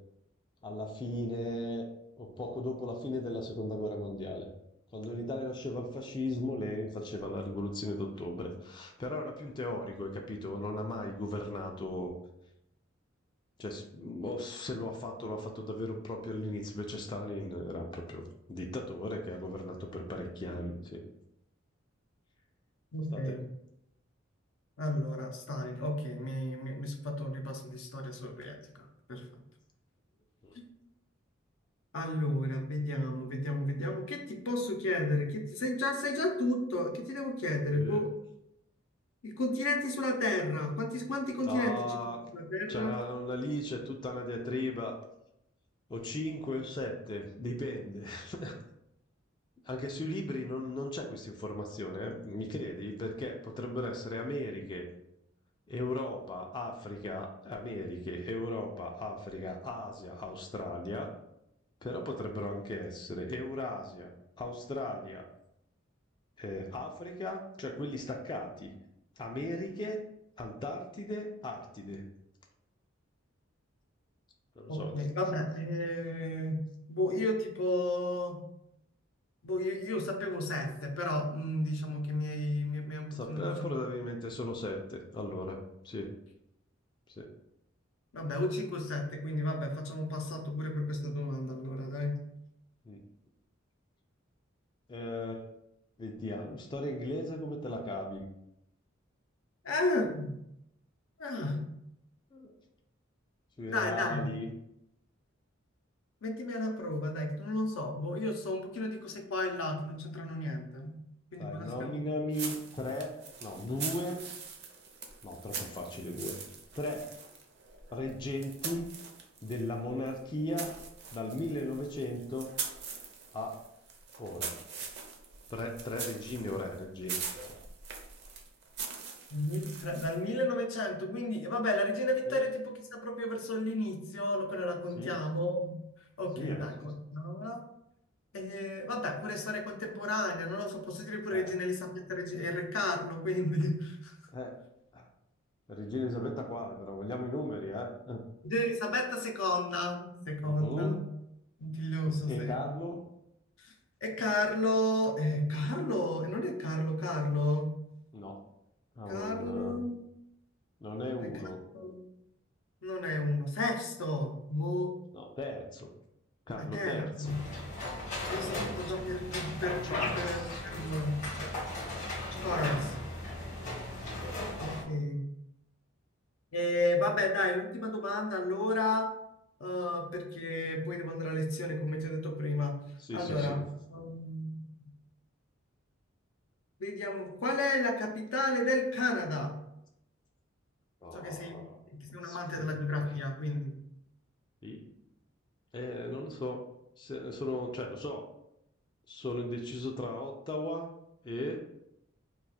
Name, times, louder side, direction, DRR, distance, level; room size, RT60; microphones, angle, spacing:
voice 1, 0.6-1.8 2.2-4.5 4.9-12.1 13.6-18.2 18.5-21.0 23.1-23.4 30.4-30.6 37.7-38.0 41.4-42.2 42.7-45.0 45.9-48.6 49.6-54.8 55.7-61.1 61.8-64.1 64.4-65.3 66.4-68.7 69.2-70.0 70.4-72.0 74.6-74.9 83.1-85.6 85.8-86.1 87.1-87.3 92.8-93.0 94.9-95.4 96.0-98.2 102.3-102.5 103.6-104.5 111.4-114.3 115.2-116.3 116.7-117.1 117.9-118.9 119.4-120.8 121.1-122.5 123.3-123.7 124.2-124.6 125.5-127.2 132.3-132.4 135.0-135.1 136.4-136.7 141.3-141.5 144.3-144.6 144.9-145.1 145.7-148.2 150.4-151.0 152.1-153.1 158.1-158.4 159.0-159.8 160.8-161.6 165.1-165.9 166.5-167.3 168.4-168.6 169.8-170.6 172.5-172.7 183.0-183.6 191.0-191.8 192.2-192.7 193.0-193.1 194.6-194.8 195.7-196.6 197.0-198.2 199.1-201.0 201.2-201.7, left 1 dB, 25° left, 2 dB, 0.3 m, -37 dB
voice 2, 22.9-23.4 24.8-28.6 29.1-29.2 31.9-38.1 39.2-42.0 42.3-43.0 74.7-76.6 76.9-78.4 79.4-83.7 88.1-92.2 99.6-100.4 101.2-101.7 103.7-104.3 106.2-110.9 111.3-112.0 129.3-135.7 136.2-137.6 138.3-144.1 148.4-151.0 151.6-152.7 153.6-153.7 154.0-157.7 159.1-160.0 161.2-161.3 161.7-162.0 162.8-164.9 166.6-167.4 168.3-171.2 172.4-172.9 174.6-175.2 176.5-179.1 179.6-182.8 183.1-183.6 183.9-184.9 186.8-189.5 191.1-191.6 191.9-193.8, left 1 dB, 85° left, 3 dB, 0.6 m, -33 dB
sound 1, 112.3-119.7 120.0-130.3, right 5 dB, 55° right, 0.5 m, -43 dB
sound 2, 167.3-174.8, left 2 dB, 40° left, 0.7 m, -37 dB
2.4 x 2.3 x 4.0 m, 0.79 s
head